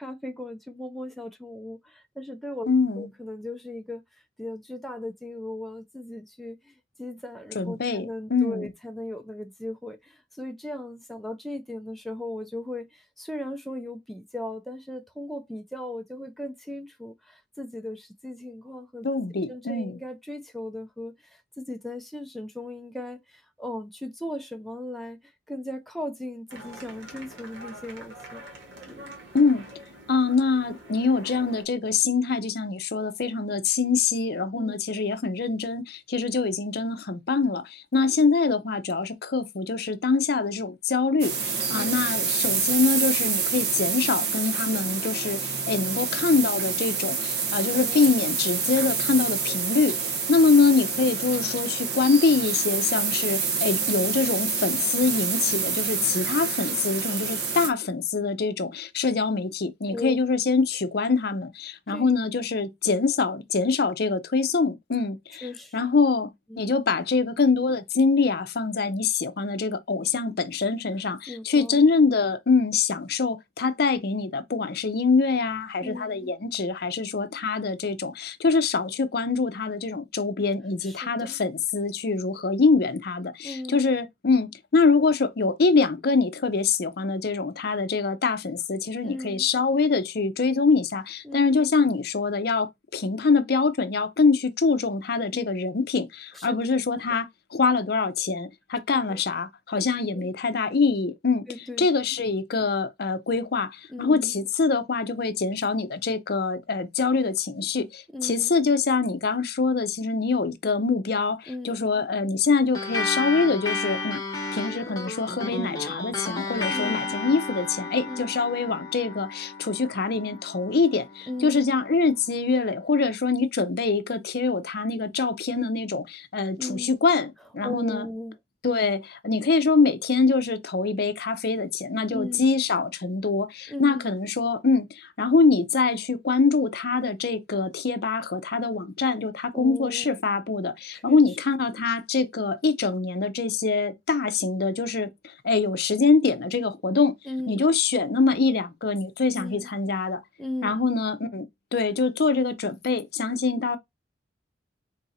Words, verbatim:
咖啡馆去摸摸小宠物，但是对我来说嗯。可能就是一个比较巨大的金额，我要自己去积攒，然后才准备，能对，嗯。才能有那个机会。所以这样想到这一点的时候，我就会虽然说有比较，但是通过比较我就会更清楚自己的实际情况和自己动力，真正应嗯。该追求的，和自己在现实中应该，呃，去做什么来更加靠近自己想要追求的那些东西，对。嗯，啊，那你有这样的这个心态，就像你说的非常地清晰，然后呢，嗯。其实也很认真，其实就已经真的很棒了。那现在的话主要是克服就是当下的这种焦虑，啊，那首先呢，就是你可以减少跟他们就是，哎，能够看到的这种啊，就是避免直接地看到的频率。那么呢，你可以就是说去关闭一些像是，哎，由这种粉丝引起的就是其他粉丝这种就是大粉丝的这种社交媒体，你可以嗯。就是先取关它们，然后对。呢，就是减扫减少这个推送，嗯。确实，然后你嗯。就把这个更多的精力啊，放在你喜欢的这个偶像本身身上，去真正地，嗯，享受他带给你的，不管是音乐呀，还是他的嗯。颜值，还是说他的这种就是少去关注他的这种周边，以及他的是的。粉丝去如何应援他的。就嗯。是嗯，那如果说有一两个你特别喜欢的这种他的这个大粉丝，其实你可以嗯。稍微地去追踪一下，但是就嗯。像你说的，要评判的标准要更去注重他的这个人品，而是的不是说是的。他花了多少钱，他干了啥，好像也没太大意义。嗯，对对这个对。是一个，呃，规划。然后嗯。其次的话就会减少你的这个，呃，焦虑的情绪。其嗯。次就像你刚刚说的，其实你有一个目标，就嗯。说，呃，你现在就可以稍微地就是，嗯，平时可能说喝杯奶茶的钱，或者说买件衣服的钱，哎，就嗯。稍微往这个储蓄卡里面投一点，就是这嗯。样日积月累。或者说你准备一个贴有他那个照片的那种，呃，储蓄嗯，罐，然后呢哦。对，你可以说每天就是投一杯咖啡的钱，那就嗯。积少成多。那可嗯。能说嗯，然后你再去关注他的这个贴吧和他的网站，就他工作室哦，发布的，然后你确实。看到他这个一整年的这些大型的就是，哎，有时间点的这个活动，你嗯。就选那么一两个你最想去嗯，参加的。然嗯。后呢嗯，对，就做这个准备，相信到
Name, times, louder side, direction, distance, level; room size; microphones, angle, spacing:
voice 1, 0.0-2.7 3.0-4.0 4.4-19.1 19.5-25.2 25.5-28.4 28.9-29.1 34.5-34.8 41.7-42.3 47.7-48.1 59.9-60.2 61.9-62.1 65.4-65.8 66.5-66.7 71.3-71.9 75.8-76.3 80.8-81.4 83.4-84.0 89.0-89.5 91.2-91.7 95.3-95.4 96.3-96.6 98.9-99.2 100.1-100.3 101.5-101.9 103.9-104.4 108.1-108.5 111.5-111.8 116.7-117.2 118.0-118.3 121.3-121.8 126.6-127.0 127.6-128.4 132.1-132.5 133.7-134.1 139.5-140.1 140.9-141.4 147.3-147.7 149.3-149.7 150.4-150.9, left 1 dB, ahead, 0.4 m, -37 dB
voice 2, 2.7-3.1 7.5-8.7 19.0-20.0 29.3-29.6 30.1-65.5 65.7-66.3 66.6-101.5 101.8-114.2 114.5-128.1 128.6-147.1 147.5-150.2 150.6-151.5 151.7-153.8, left 4 dB, 55° left, 0.6 m, -24 dB
sound 1, 26.5-31.6, right 1 dB, 80° right, 1.7 m, -45 dB
Wheat in the Wind, 41.2-57.7, right 6 dB, 60° right, 1.0 m, -27 dB
sound 2, 112.7-121.6, left 3 dB, 20° left, 1.1 m, -33 dB
4.0 x 2.5 x 4.1 m
head